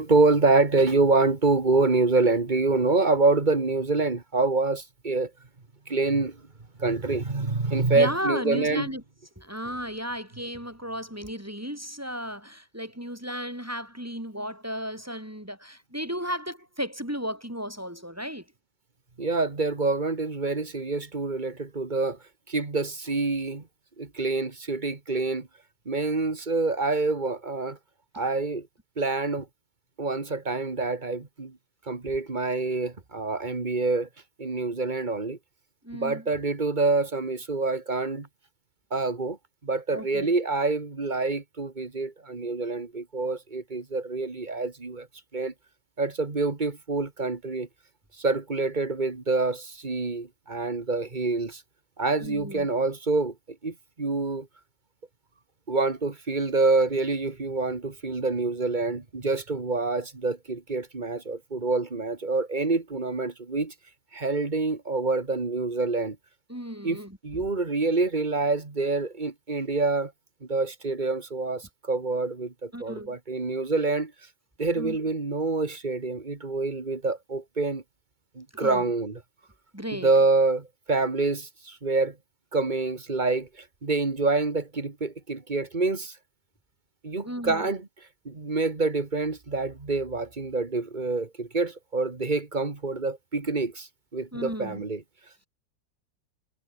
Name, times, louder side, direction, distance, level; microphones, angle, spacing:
voice 1, 0.0-5.3 5.9-6.4 6.8-8.9 19.2-22.2 22.5-23.6 24.0-25.5 25.9-27.8 28.1-28.7 29.0-29.5 30.0-31.6 31.9-34.1 34.4-35.4 35.9-38.3 38.9-39.4 39.6-45.1 45.3-45.5 46.0-47.7 48.2-51.6 52.0-53.4 53.6-54.5 55.7-63.7 64.1-66.2 66.8-70.1 70.5-74.1 74.6-77.8 78.4-79.2 79.9-82.2 82.5-86.1 87.0-87.9 88.3-95.0, right 3 dB, 25° right, 1.9 m, -26 dB
voice 2, 7.9-9.0 9.4-18.4 35.8-36.3 39.9-40.3 52.2-52.7 66.5-67.2 72.7-73.1 74.7-75.0 78.5-78.9 79.7-80.1 87.2-87.7 94.3-94.8, equal, 10° right, 3.0 m, -34 dB
omnidirectional pair, 2.0 m